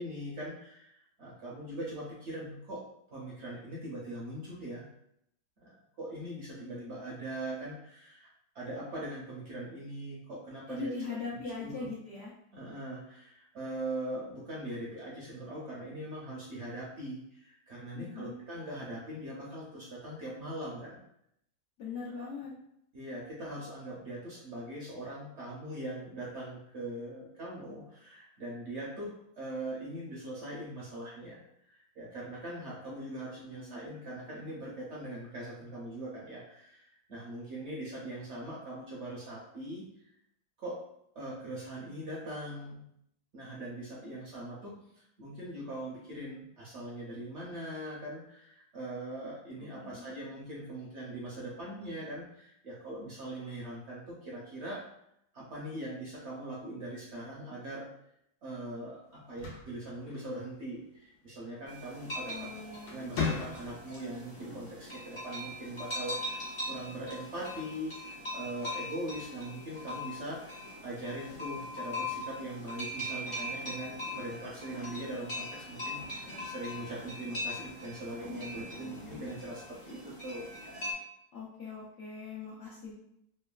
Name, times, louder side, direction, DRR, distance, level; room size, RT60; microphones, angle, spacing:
voice 1, 0.0-4.9 5.6-8.3 8.5-11.9 12.5-21.0 22.1-22.3 22.9-31.4 31.6-39.9 40.6-40.8 41.1-42.9 43.3-54.9 55.3-57.9 58.4-62.5 62.9-70.5 70.8-80.5, right 1 dB, 65° right, -5 dB, 0.7 m, -41 dB
voice 2, 6.5-7.0 10.7-12.3 17.9-18.4 21.8-22.5 33.3-33.9 49.6-50.0 62.3-63.1 78.2-78.5 78.8-79.3 81.3-82.9, left 4 dB, 70° left, -5 dB, 0.7 m, -42 dB
sound 1, 59.1-60.7 62.1-62.4 62.8-64.0, left 5 dB, 90° left, 1.2 m, -36 dB
sound 2, 61.7-80.9, left 1 dB, 30° left, 0.5 m, -41 dB
3.0 x 2.1 x 2.2 m, 0.76 s
omnidirectional pair, 1.7 m